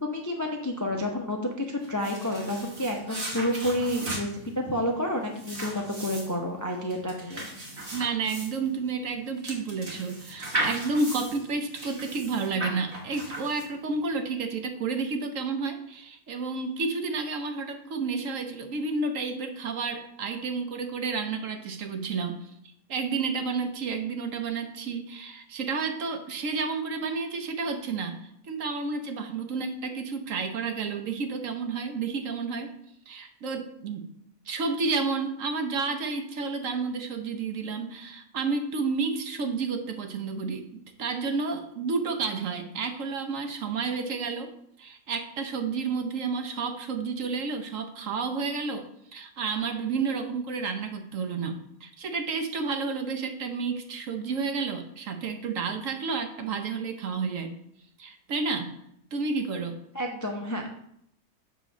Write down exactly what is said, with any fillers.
তুমি কি মানে কি করো? যখন নতুন কিছু ট্রাই করো তখন কি একদম পুরোপুরি রেসিপিটা ফলো করো নাকি নিজের মতো করে করো আইডিয়াটা নিয়ে? না না একদম তুমি এটা একদম ঠিক বলেছো। একদম কপি পেস্ট করতে ঠিক ভালো লাগে না। এই ও একরকম করলো, ঠিক আছে এটা করে দেখি তো কেমন হয়। এবং কিছুদিন আগে আমার হঠাৎ খুব নেশা হয়েছিল, বিভিন্ন টাইপের খাবার আইটেম করে করে রান্না করার চেষ্টা করছিলাম। একদিন এটা বানাচ্ছি, একদিন ওটা বানাচ্ছি। সেটা হয়তো সে যেমন করে বানিয়েছে সেটা হচ্ছে না, কিন্তু আমার মনে হচ্ছে বাহ নতুন একটা কিছু ট্রাই করা গেল, দেখি তো কেমন হয়, দেখি কেমন হয়। তো সবজি যেমন আমার যা যা ইচ্ছা হলো তার মধ্যে সবজি দিয়ে দিলাম। আমি একটু মিক্সড সবজি করতে পছন্দ করি, তার জন্য দুটো কাজ হয়। এক হলো আমার সময় বেঁচে গেল, একটা সবজির মধ্যে আমার সব সবজি চলে এলো, সব খাওয়াও হয়ে গেল, আর আমার বিভিন্ন রকম করে রান্না করতে হলো না। সেটা টেস্টও ভালো হলো, বেশ একটা মিক্সড সবজি হয়ে গেল, সাথে একটু ডাল থাকলো, একটা ভাজা হলেই খাওয়া হয়ে যায়, তাই না? তুমি কি করো? একদম, হ্যাঁ।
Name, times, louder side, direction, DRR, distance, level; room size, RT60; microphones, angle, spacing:
voice 1, 0.0-4.3 4.6-7.5 59.9-60.8, left 1 dB, 25° left, 1 dB, 0.4 m, -30 dB
sound 1, 1.8-13.9, right 1 dB, 45° right, 1.7 m, -37 dB
voice 2, 7.9-22.4 22.9-32.7 33.1-34.0 34.5-40.6 41.0-44.5 44.8-48.8 49.1-57.5 58.0-58.7 59.1-59.8, right 4 dB, 60° right, 5 dB, 1.1 m, -31 dB
7.4 x 3.1 x 6.0 m, 0.73 s
omnidirectional pair, 1.6 m